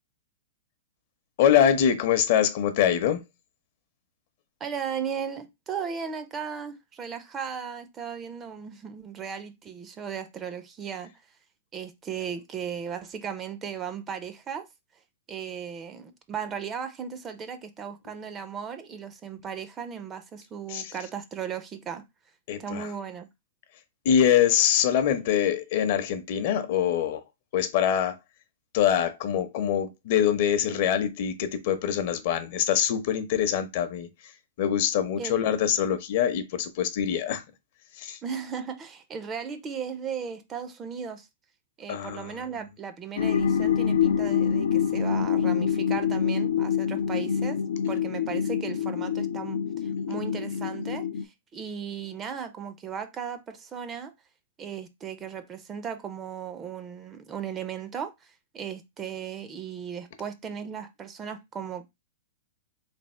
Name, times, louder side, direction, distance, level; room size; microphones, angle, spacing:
voice 1, 1.4-3.2 20.7-20.9 22.5-22.9 24.0-27.2 27.5-28.2 28.7-34.1 34.6-37.4 37.9-38.2 41.9-42.4, left 9 dB, 50° left, 0.7 m, -24 dB
voice 2, 4.6-11.1 11.7-14.7 15.3-22.0 22.6-23.3 35.2-35.5 38.2-41.3 41.8-54.1 54.6-61.8, right 7 dB, 20° right, 0.4 m, -36 dB
sound 1, 43.2-51.2, left 8 dB, 90° left, 0.4 m, -26 dB
3.3 x 2.4 x 4.2 m
hypercardioid pair, 155°, 0 cm